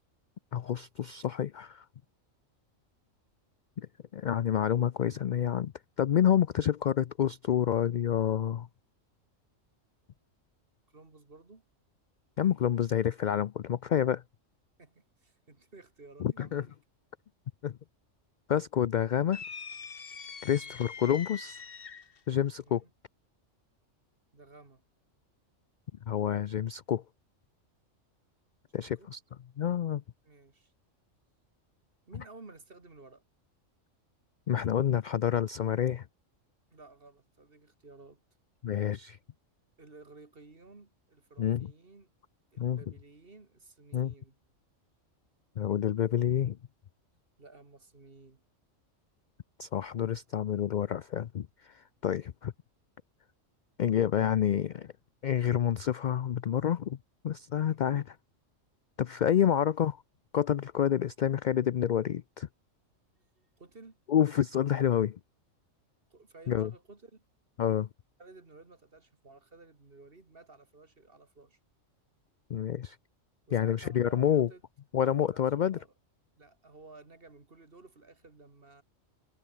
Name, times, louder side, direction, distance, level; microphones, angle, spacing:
voice 1, 0.5-1.8 3.8-3.9 4.1-5.7 6.0-8.7 12.4-14.2 16.2-16.6 17.6-17.8 18.5-19.4 20.4-21.6 22.3-22.8 26.1-27.0 28.7-29.2 29.6-30.0 34.5-36.0 38.6-39.2 41.4-41.7 42.6-42.8 43.9-44.1 45.6-46.6 49.6-51.5 51.7-52.5 53.8-54.9 55.2-57.0 57.2-58.1 59.0-59.9 60.3-62.5 64.1-65.2 66.5-66.7 67.6-67.9 72.5-73.0 73.5-74.5 74.9-75.8, left 9 dB, 70° left, 0.4 m, -28 dB
voice 2, 10.9-11.6 14.8-16.7 20.6-20.8 22.7-22.9 24.3-24.8 28.7-29.1 30.2-30.7 32.1-33.2 36.7-38.2 39.8-42.1 42.5-44.4 47.4-48.4 57.7-58.0 59.5-59.6 63.3-64.0 66.1-67.2 68.2-71.6 73.5-74.6 74.9-75.4 75.7-75.9 76.4-78.8, right 3 dB, 45° right, 2.7 m, -54 dB
sound 1, 19.3-22.2, left 6 dB, 45° left, 1.4 m, -43 dB
omnidirectional pair, 1.4 m